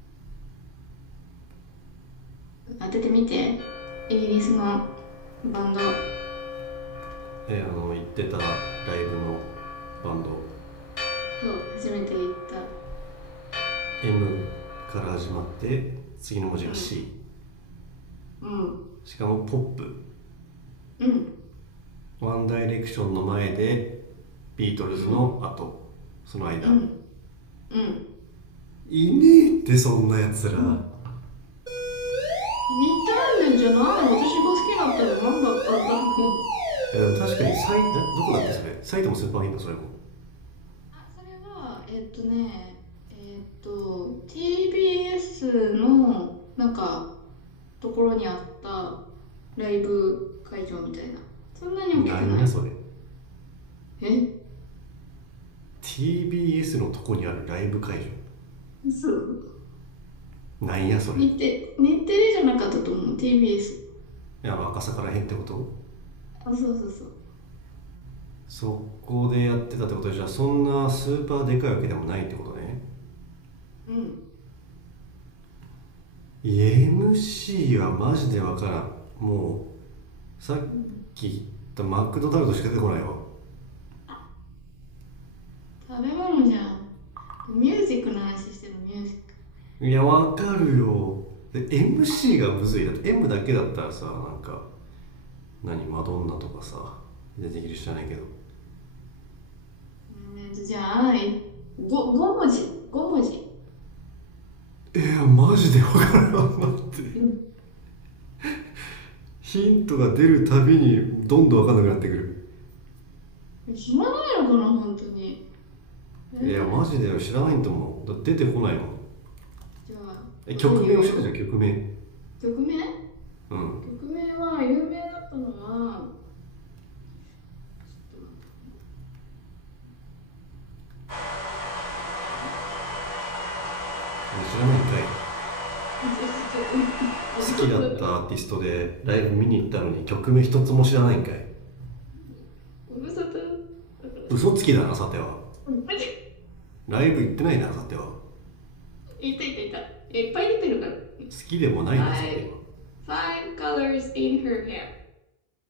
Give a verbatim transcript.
当ててみて。イギリスのバンド。え、あの行ってたライブのバンド。そう、初めて行った。 M から始まって次の文字が C。 うん、しかもポップ。うん。ワンダイレクションの前でビートルズの後、うん、その間。うん。うん、いねえってそんなやつら。うん、いねえってんじゃない。私が好きだったの何だったんだろう。確かにサイどこだっけそれ。埼玉スーパーヒーローそれも。あ、それはえっとねえっと ティービーエス のなんかところにあったライブ会場みたいな。そんなに大きくない。何やそれ。え？ ティービーエス のとこにあるライブ会場。そう。なんやそれ。日テ日テレじゃなかったと思う。 ティービーエス。いや、赤坂らへんってこと？あ、そうそうそう。そこでやってたってことで、じゃあそんなスーパーでかいわけでもないってことね。うん。エムシー はマジでわからん。もうさっき言ったマクドナルドしか出てこないわ。食べ物じゃん。ミュージックの話してる。ミュージック。いや、わかるよ。で エムシー がむずい。だって M だけだったらさ、なんか何マドンナとかさ出てきる人じゃないけど。うん、じゃあ ご, ご文字ご文字。えー、マジでわからん。待って、うん、ヒントが出るたびにどんどんわかんなくなってくる。暇ないのかな本当に。いや、マジで知らないと思う。だって出てこないもん。じゃあえ曲名教えて。じゃん、曲名。曲名？うん。曲名は有名だったのはちょっと待って知らないんかい。好きだったアーティストでライブ見に行ったのに曲名一つも知らないんかい。嘘つきだな、さては。ライブ行ってないな、さては。いたいたいた。いっぱい出てるから。好きでもないな、さては。Five colors in her hair.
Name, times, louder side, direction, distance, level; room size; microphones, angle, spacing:
voice 1, 2.8-3.5 4.1-4.8 5.4-5.9 11.4-12.7 16.6-16.9 18.4-18.7 21.0-21.2 24.9-25.2 26.6-26.9 27.7-28.0 30.5-30.9 32.7-36.4 40.9-42.7 43.1-46.3 46.6-47.0 47.8-49.0 49.6-50.2 50.5-51.2 51.6-52.5 54.0-54.3 58.8-59.3 61.1-61.5 61.8-63.7 66.5-67.1 73.9-74.1 80.7-81.0 84.1-84.2 85.9-86.8 87.5-89.1 100.1-101.3 101.8-103.4 106.9-107.3 113.7-115.3 116.3-116.8 119.9-120.3 120.5-121.2 122.4-122.9 123.9-126.1 128.1-128.3 132.0-132.5 136.0-138.1 139.1-139.2 142.1-142.3 142.9-143.5 144.1-144.3 145.7-146.1 149.2-149.8 150.1-150.9 151.2-151.3 151.9-152.4 153.1-154.9, left 3 dB, 60° left, 1.0 m, -24 dB
Church bell, 3.6-15.7, left 5 dB, 40° left, 0.6 m, -37 dB
voice 2, 7.5-8.6 8.9-9.4 10.0-10.4 14.0-14.4 14.9-15.9 16.2-17.0 19.2-19.9 22.2-23.9 24.6-25.7 26.3-26.7 28.9-30.8 36.9-39.9 51.9-52.7 55.8-58.1 60.6-61.2 64.4-65.7 68.5-68.8 69.1-72.8 76.4-78.9 79.2-79.6 80.4-80.7 81.2-81.4 81.8-83.2 89.8-91.2 91.5-94.6 95.6-96.9 97.4-98.2 104.9-107.1 108.4-109.0 109.4-112.3 116.4-118.9 120.5-121.8 123.5-123.8 134.3-135.1 137.4-141.4 144.3-145.4 146.9-148.1 151.3-152.5, right 4 dB, 60° right, 0.8 m, -22 dB
sound 1, 31.7-38.5, right 2 dB, 5° right, 0.6 m, -27 dB
sound 2, 131.1-137.6, left 1 dB, 20° left, 1.2 m, -32 dB
4.9 x 3.0 x 2.7 m
omnidirectional pair, 1.0 m